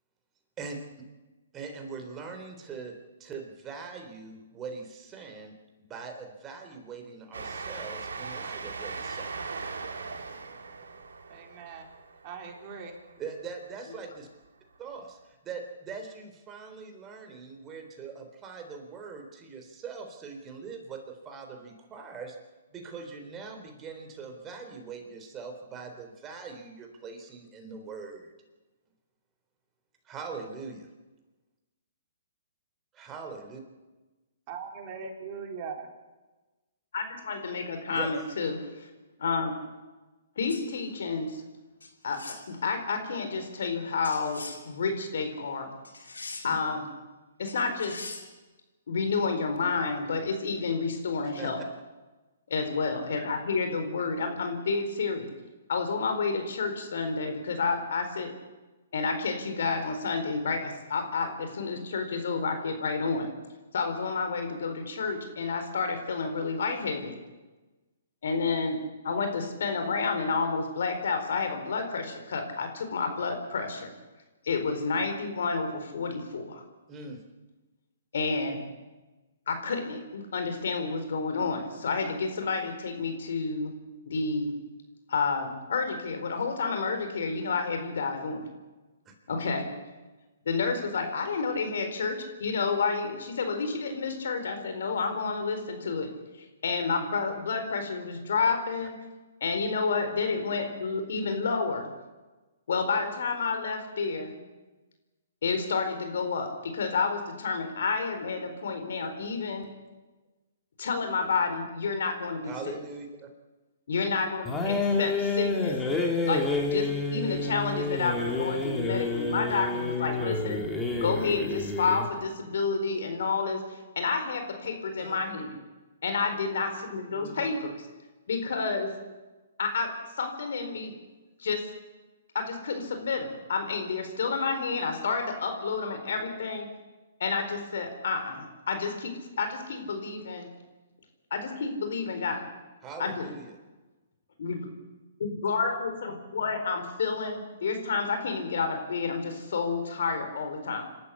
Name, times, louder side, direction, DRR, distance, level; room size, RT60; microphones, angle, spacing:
voice 1, 1.5-2.9 3.2-5.5 5.9-9.5 13.2-14.3 14.8-22.4 22.7-28.3 30.1-30.9 32.9-33.6 37.9-38.1 51.4-51.5 76.9-77.2 89.1-89.2 112.4-113.3 125.0-125.2 127.1-127.5 142.8-143.6, right 5 dB, 20° right, 4 dB, 3.7 m, -42 dB
Train, 7.3-13.5, right 4 dB, 75° right, 2.4 m, -39 dB
voice 2, 11.3-11.9 12.2-13.0 34.5-35.9 119.7-120.3, right 6 dB, 35° right, 2 dB, 3.9 m, -40 dB
voice 3, 36.9-38.9 39.2-39.5 40.4-41.3 42.0-42.2 42.5-45.7 46.4-46.9 47.4-48.0 48.9-51.6 52.5-55.3 55.7-58.3 58.9-63.3 63.7-67.1 68.2-68.8 69.0-73.9 74.4-76.6 78.1-78.6 79.5-83.7 84.1-84.5 85.1-88.5 89.3-89.7 90.5-96.1 96.6-98.9 99.4-101.9 102.7-104.3 105.4-109.7 110.8-112.7 113.9-120.6 121.0-125.6 126.0-127.7 128.3-128.9 129.6-129.9 130.2-131.0 131.4-131.6 132.3-136.7 137.2-139.1 139.4-140.5 141.3-142.5 143.0-143.3 144.4-144.7 145.2-150.8, left 4 dB, 65° left, 6 dB, 4.3 m, -30 dB
sound 1, 40.5-40.7 41.8-42.4 44.0-44.6 45.8-46.6 47.5-48.3, left 3 dB, 85° left, 3.2 m, -41 dB
sound 2, 114.4-122.1, left 3 dB, 10° left, 3.4 m, -29 dB
27.5 x 12.5 x 8.4 m, 1.2 s
hypercardioid pair, 130°, 0 cm